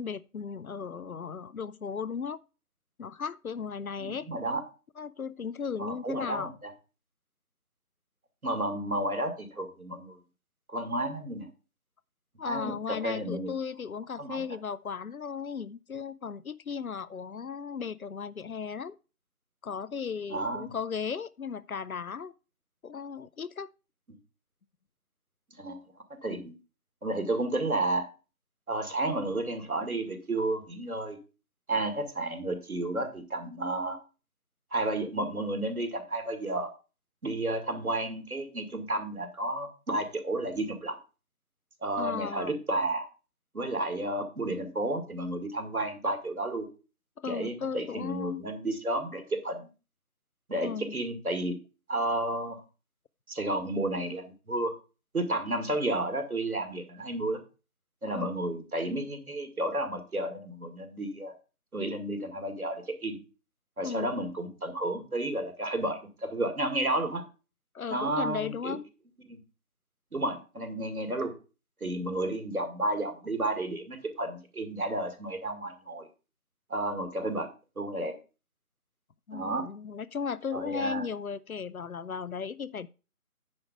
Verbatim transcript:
Bếp, ừm, ở đường phố, đúng không? Nó khác với ngoài này Ừm, ấy. ngoài đó Ơ, tôi tính thử ờ, như ở thế ngoài đó nào. làm sao? Mà mà mà ngoài đó thì thường thì mọi người văn hóa nó như nào? Thấy Ờ, cà ngoài phê này thì tụi mọi người tôi thì uống cà có ngồi phê thì lại vào quán thôi, chứ còn ít khi mà uống bệt ở ngoài vỉa hè lắm. Có thì cũng đó, có ghế, nhưng mà trà đá cũng ít lắm. ừm, à, hông có tiền. Hôm nay thì tôi cũng tính là, ờ, sáng mọi người cứ đem phở đi, rồi trưa nghỉ ngơi, ăn ở khách sạn, rồi chiều đó thì tầm, ờ, hai ba giờ mọi mọi người nên đi tầm hai ba giờ đi, ơ, tham quan cái ngay trung tâm là có ba chỗ là Dinh Độc Lập, Ờ, nhà thờ Đức Bà với lại, ờ, bưu điện thành phố thì mọi người đi tham quan ba chỗ đó luôn. ừ, Để có tôi tiện thì cũng mọi người nên đi sớm để chụp hình, để ừm, check-in, tại vì, ờ, Sài Gòn mùa này là mưa, cứ tầm năm sáu giờ đó tôi đi làm về là nó hay mưa lắm, nên là mọi ừm, người tại vì mấy cái cái chỗ đó là ngoài trời nên là mọi người nên đi, a, tôi nghĩ nên đi tầm hai ba giờ để check-in, rồi sau ừm, đó mình cũng tận hưởng tí, gọi là, cà phê bệt luôn, cà phê bệt nó ở ngay đó luôn á, ờ, cũng nó, gần đấy, đúng kiểu, không? đúng rồi, nó đang ngay ngay đó luôn. Thì mọi người đi một vòng, ba vòng, đi ba địa điểm đó chụp hình check-in trải đời xong rồi ra ngoài ngồi, ờ, ngồi cà phê bệt luôn là đẹp. Đó, Ừm, nói chung là tôi cũng rồi, nghe à nhiều người kể bảo là vào đấy thì phải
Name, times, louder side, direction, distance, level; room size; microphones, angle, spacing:
voice 1, 0.0-2.4 3.0-4.3 5.0-6.5 12.4-19.0 19.6-22.3 22.8-23.7 42.0-42.5 47.2-48.4 50.6-50.9 58.1-58.3 63.8-64.2 67.7-68.8 79.3-82.9, left 6 dB, 70° left, 0.6 m, -36 dB
voice 2, 4.0-4.6 5.8-6.7 8.4-10.2 10.7-11.5 12.4-13.5 14.2-14.4 20.3-20.7 25.6-25.8 26.2-26.5 27.0-28.1 28.7-31.2 31.7-34.0 34.7-36.7 37.2-41.0 41.8-43.1 43.5-46.7 47.3-49.7 50.5-51.6 51.9-52.6 53.3-54.7 55.1-57.4 58.0-61.3 61.7-63.2 63.8-67.2 67.9-68.8 69.3-69.4 70.1-71.3 71.8-76.1 76.7-77.5 77.8-78.1 79.3-79.7 80.5-81.1, right 1 dB, 70° right, 2.1 m, -32 dB
9.6 x 4.7 x 5.2 m
figure-of-eight pair, 170°, 45 cm